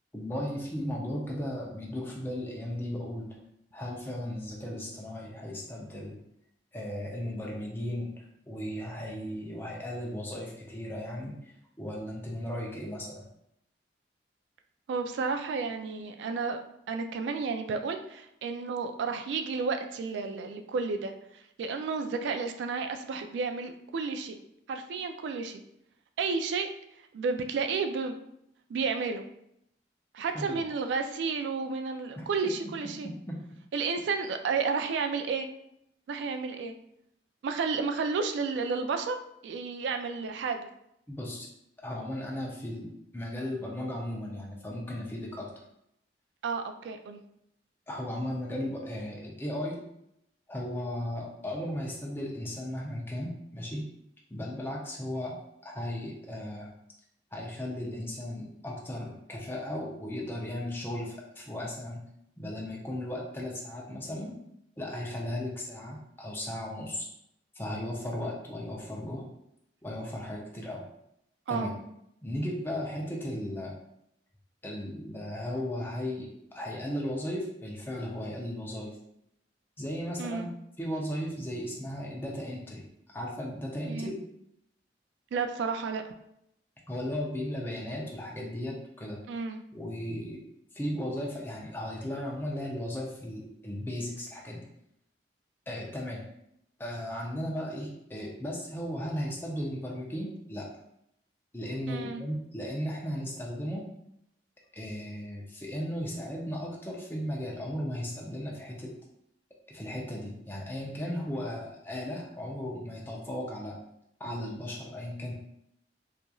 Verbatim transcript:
والله في موضوع كده بيدور في بالي الأيام دي، بقول هل فعلا الذكاء الاصطناعي هيستبدل آه، المبرمجين وهي... وهيقلل وظائف كتيرة يعني؟ ولا أنت من رأيك إيه مثلا؟ هو بصراحة يعني أنا أنا كمان يعني بقول إنه راح يجي الوقت ل- ل- لكل ده، لأنه الذكاء الاصطناعي أصبح بيعمل كل شيء، حرفيا كل شيء. أي شيء ب- بتلاقيه ب- بيعمله، حتى من أيوه. الغسيل ومن ال... كل شيء كل شيء. الإنسان آه، راح يعمل إيه؟ راح يعمل إيه؟ ما خل... ما خلوش لل... للبشر ي- يعمل حاجة. بص، عموما أنا في مجال البرمجة عموما يعني، فممكن أفيدك أكتر. اه، اوكي، قولي. هو عموما مجال الب... آه، ال إيه آي هو عمره ما هيستبدل الإنسان مهما كان، ماشي؟ بل بالعكس، هو هي آه، هيخلي الإنسان أكتر كفاءة ويقدر يعمل شغل في في مثلا، بدل ما يكون الوقت ثلاث ساعات مثلا، لا هيخليها لك ساعة أو ساعة ونص. فهيوفر وقت وهيوفر جهد وهيوفر حاجات كتير أوي. اه، تمام. نيجي بقى حتة ال ال هو هي هيقلل وظائف. بالفعل هو هيقلل وظائف، زي مثلا في وظائف زي اسمها الداتا انتري. عارفة الداتا انتري؟ امم لا، بصراحة لا. هو اللي هو بيملى بيانات والحاجات ديت وكده. امم وفي وظائف يعني هيطلع عموما اللي هي الوظائف البيزكس الحاجات دي. آه تمام. آه عندنا بقى ايه؟ آه بس هو هل هيستبدل المبرمجين؟ لا. لان امم لان احنا هنستخدمه آه في انه يساعدنا اكتر في المجال. عمره ما هيستبدلنا في حتة في الحتة دي يعني. ايا كان هو آلة، عمره ما يتفوق على على البشر ايا كان.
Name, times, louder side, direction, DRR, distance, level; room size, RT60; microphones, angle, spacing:
voice 1, 0.1-3.4 3.7-6.2 6.7-11.4 11.8-13.3 30.3-30.6 32.1-32.2 33.0-33.4 41.1-41.5 41.8-42.9 43.1-45.5 47.9-49.8 50.5-53.8 54.3-55.4 55.6-56.7 57.3-62.0 62.4-64.3 64.8-67.1 67.6-69.3 69.8-70.8 71.5-71.7 72.2-73.7 74.6-79.0 79.8-80.5 80.8-82.8 83.1-84.2 86.9-89.2 89.7-90.4 90.7-94.6 95.7-96.2 96.8-100.7 101.5-103.9 104.7-108.9 109.7-113.8 114.2-115.3, left 1 dB, 10° left, -2 dB, 0.5 m, -36 dB
voice 2, 14.9-16.6 16.9-24.4 24.7-25.6 26.2-26.7 27.1-28.2 28.7-29.2 30.1-33.1 33.7-35.5 36.1-36.7 37.4-39.2 39.4-40.6 46.4-47.2 71.5-71.8 80.2-80.5 83.9-84.1 85.3-86.0 89.3-89.6 101.9-102.2, right 4 dB, 80° right, 6 dB, 0.3 m, -31 dB
2.9 x 2.4 x 2.3 m, 0.78 s
head